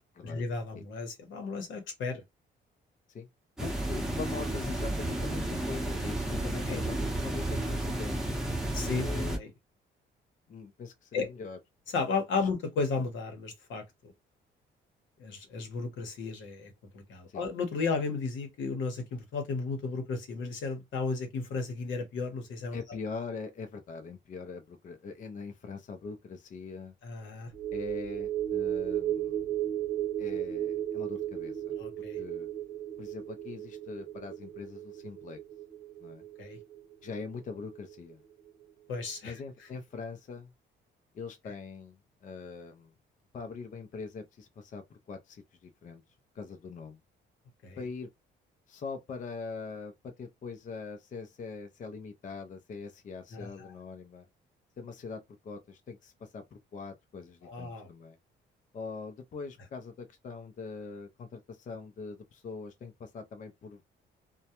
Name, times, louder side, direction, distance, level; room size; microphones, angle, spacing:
voice 1, 0.2-2.2 6.7-6.8 8.7-9.5 11.1-11.3 11.9-14.1 15.2-22.8 27.0-27.5 31.8-32.2 36.4-36.6 38.9-39.4 47.6-47.8 53.3-53.7 57.4-57.9, left 4 dB, 75° left, 0.9 m, -34 dB
voice 2, 3.6-8.3 9.0-9.4 10.5-11.6 12.4-12.5 17.3-17.5 22.7-26.9 27.7-29.5 30.2-31.8 32.2-32.5 33.0-35.4 36.0-36.2 37.0-38.2 39.2-40.5 41.1-42.9 43.3-46.0 46.3-47.0 47.8-48.1 48.7-54.3 54.8-58.2 58.7-63.8, left 4 dB, 40° left, 0.5 m, -42 dB
sound 1, 3.6-9.4, right 1 dB, 5° right, 0.8 m, -32 dB
sound 2, 27.5-38.1 38.5-38.6, right 11 dB, 70° right, 0.7 m, -35 dB
2.2 x 2.1 x 2.8 m
cardioid pair, 90°, 20 cm